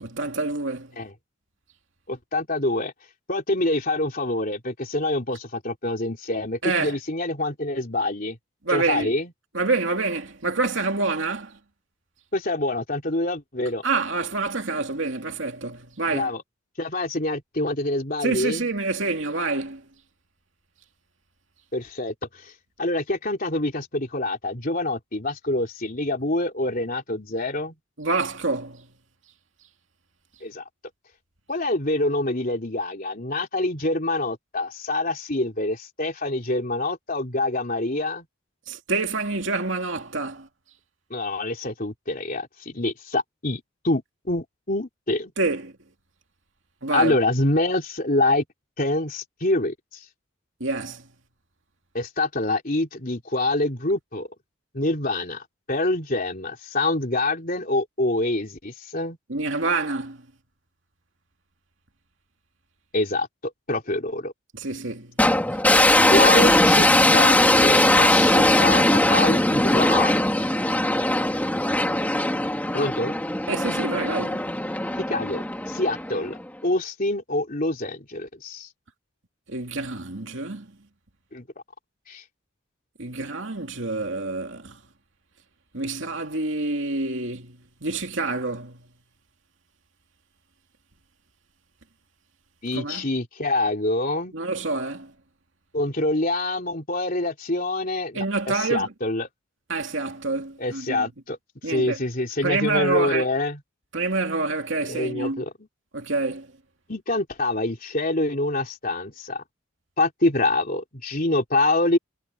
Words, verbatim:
ottantadue. Eh, ottantadue. Però te mi devi fare un favore, perché sennò io non posso fare troppe cose insieme. Che ti devi Eh, segnare quante ne sbagli. Ce va lo bene, fai? va bene, va bene. Ma questa era buona? Questa era buona, ottantadue davvero. Ah, ho sparato a caso, bene, perfetto. Vai. Bravo. Ce la fai a segnarti quante te ne Sì, sì, sbagli? sì, me le segno, vai. Perfetto. Allora, chi ha cantato Vita Spericolata? Giovanotti, Vasco Rossi, Ligabue o Renato Zero? Vasco. Esatto. Qual è il vero nome di Lady Gaga? Natalie Germanotta, Sara Silver, Stephanie Germanotta o Gaga Maria? Stefani Germanotta. No, no, le sai tutte, ragazzi. Le sai tu, u, u, te. Te. Vai. Allora, Smells Like Teen Spirit Yes. è stata la hit di quale gruppo? Nirvana, Pearl Jam, Soundgarden o Oasis? Nirvana. Esatto, proprio loro. Sì, sì. Pronto? Eh sì, sì, prego. Chicago, Seattle, Austin o Los Angeles? Il Grange. Il Grange. Il Grange. eh, Mi sa di... di Chicago. Di Com'è? Chicago? Non lo so, eh. Controlliamo un po' in redazione. Il No, è notaio... Seattle. Ah, è Seattle. È Mm. Seattle. Sì, sì, Niente. sì, segnati Primo un errore. errore, eh. Primo errore, ok, segno. Segnato. Ok. Chi cantava Il cielo in una stanza? Patti Bravo, Gino Paoli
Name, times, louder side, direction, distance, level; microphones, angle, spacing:
voice 1, 0.0-1.0 6.6-7.0 8.6-9.1 9.5-11.6 13.8-16.3 18.2-19.8 28.0-28.9 38.7-40.5 45.4-45.7 46.8-47.1 50.6-51.1 59.3-60.2 64.5-65.2 73.5-74.4 79.5-80.7 83.0-84.8 85.7-88.8 92.7-93.1 94.3-95.1 98.1-98.9 99.7-101.1 101.6-102.0 102.4-103.3 103.9-105.4 105.9-106.5, right 3 dB, 65° right, 2.7 m, -27 dB
voice 2, 2.1-2.9 3.3-8.4 8.7-9.3 12.3-13.8 16.1-16.4 16.8-18.7 21.7-22.5 22.8-27.7 30.4-30.6 31.5-38.3 41.1-44.0 44.3-45.3 46.9-48.4 48.8-50.1 51.9-54.3 54.7-59.2 62.9-63.3 63.7-64.3 66.1-66.9 67.1-70.6 72.7-73.2 75.1-78.7 81.3-81.5 82.1-82.2 92.6-94.3 95.7-99.3 100.6-101.4 101.6-103.6 104.8-105.5 106.9-109.4 110.0-112.0, left 2 dB, 40° left, 3.5 m, -26 dB
sound 1, 65.2-76.4, left 1 dB, 10° left, 2.3 m, -20 dB
head